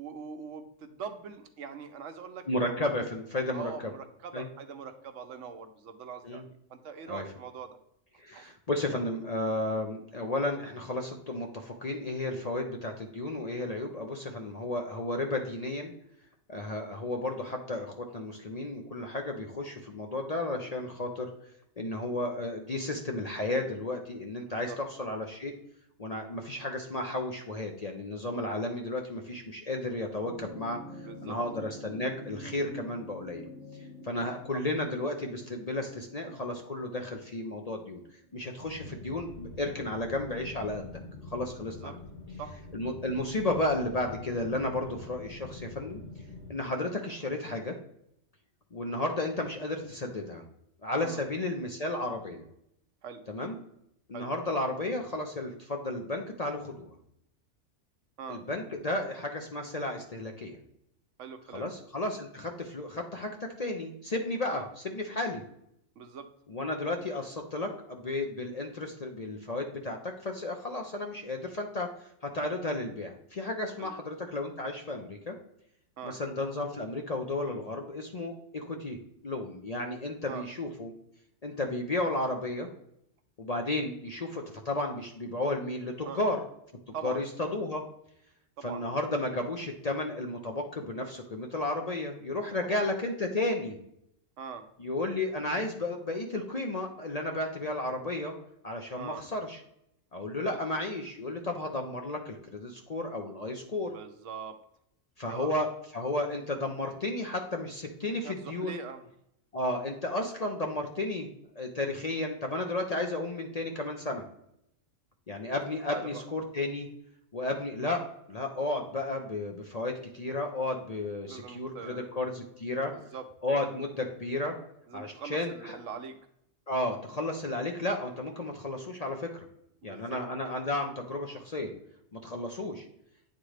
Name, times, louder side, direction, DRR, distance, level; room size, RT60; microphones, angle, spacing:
voice 1, 0.0-2.9 3.5-7.8 8.3-8.5 24.5-24.8 31.0-31.4 41.6-41.9 42.4-42.6 46.8-46.9 51.0-51.2 53.0-53.2 54.1-54.3 58.2-58.4 61.2-61.7 64.5-64.7 66.0-66.3 73.8-73.9 76.0-76.2 80.3-80.4 86.0-86.2 86.9-87.2 88.6-88.8 92.6-92.8 94.4-94.7 98.9-99.2 100.5-100.6 103.9-104.6 105.3-105.5 108.1-109.1 115.9-116.2 121.2-122.1 122.9-123.2 124.9-126.2 129.8-130.2, right 6 dB, 75° right, 8 dB, 1.0 m, -42 dB
voice 2, 2.5-3.9 4.3-4.5 6.2-6.4 7.1-7.2 8.2-15.9 16.5-21.3 21.8-25.5 26.0-33.5 34.0-38.0 38.3-40.9 41.3-42.0 42.7-46.0 46.5-47.7 48.7-50.4 50.8-52.4 53.3-53.5 54.1-57.0 58.3-60.6 61.5-65.4 66.5-71.9 72.2-75.3 76.0-79.0 79.2-80.9 81.4-82.7 83.4-86.4 86.9-87.8 88.6-93.8 94.8-98.3 98.6-99.6 100.1-103.9 105.2-105.7 105.9-108.8 109.5-111.3 111.6-114.2 115.3-116.9 117.3-118.0 118.3-122.9 123.4-124.5 124.9-125.8 126.7-129.3 129.8-131.7 132.1-132.8, left 2 dB, 40° left, 2 dB, 0.6 m, -33 dB
sound 1, 29.9-38.6 39.8-39.9, equal, 50° right, 0.9 m, -47 dB
sound 2, 38.6-46.5, left 2 dB, 65° left, 2.4 m, -45 dB
9.3 x 3.7 x 3.2 m, 0.75 s
omnidirectional pair, 1.3 m